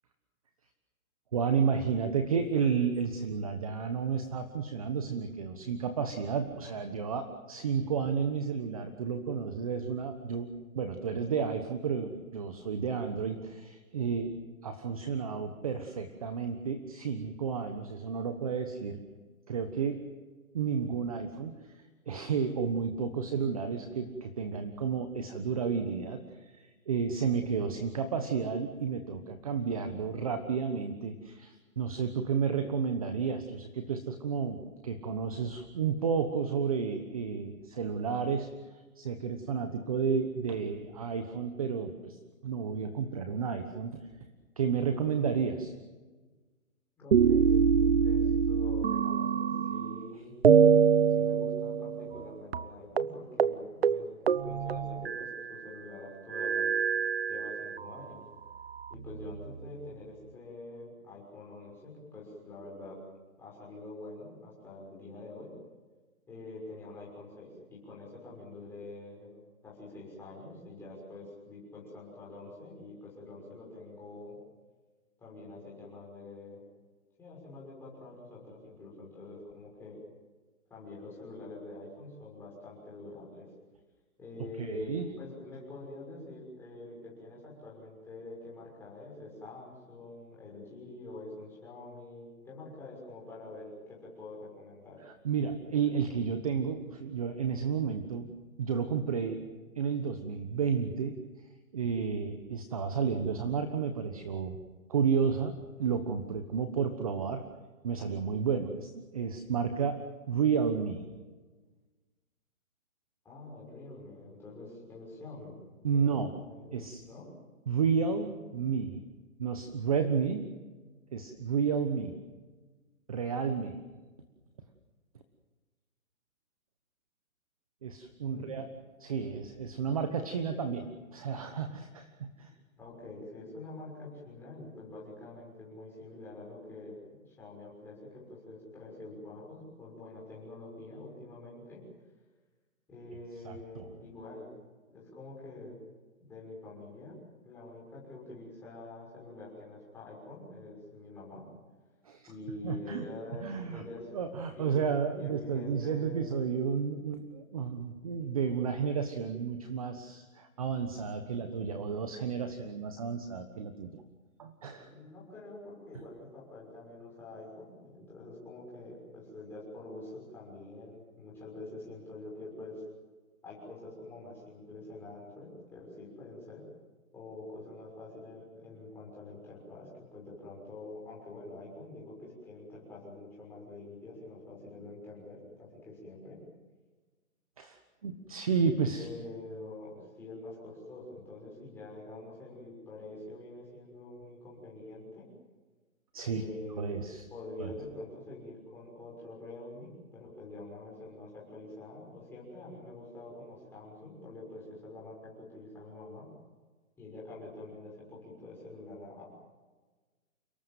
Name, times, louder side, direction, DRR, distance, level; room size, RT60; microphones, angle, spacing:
voice 1, 1.3-14.4 14.6-19.0 19.5-20.0 20.5-21.6 22.1-38.5 39.0-44.0 44.6-45.7 84.6-85.1 95.2-98.3 98.6-99.4 99.7-101.2 101.7-104.6 104.9-107.4 107.8-110.0 110.3-111.0 115.8-116.4 116.7-117.0 117.7-119.0 119.4-120.5 121.1-122.2 123.1-123.8 127.8-128.7 129.0-132.5 143.4-143.9 152.0-152.2 152.6-153.1 153.4-153.8 154.1-164.0 164.4-164.9 187.6-189.1 196.1-196.4 196.8-197.2 197.6-197.7, right 6 dB, 25° right, 7 dB, 1.2 m, -32 dB
voice 2, 47.0-50.4 51.1-56.7 57.3-58.2 58.9-63.0 63.4-65.5 66.3-69.3 69.6-74.4 75.2-76.6 77.2-80.0 80.7-83.5 84.2-95.0 113.2-115.5 115.8-116.2 116.5-116.7 117.0-117.3 128.2-128.6 132.4-132.5 132.8-137.0 137.3-141.8 142.9-144.5 144.9-145.8 146.3-151.4 152.3-154.2 154.5-154.9 155.2-156.2 164.8-172.8 173.4-176.6 177.1-186.4 189.0-195.3 196.2-197.0 197.3-206.3 207.0-209.2, left 2 dB, 5° left, -5 dB, 6.3 m, -46 dB
sound 1, 47.1-50.1 50.4-52.3 52.5-52.6 53.0-53.1 53.4-53.6 53.8-55.6 56.3-57.9 58.6-59.5, right 7 dB, 45° right, 0.8 m, -25 dB
29.5 x 18.5 x 7.7 m, 1.3 s
hypercardioid pair, 175°, 42 cm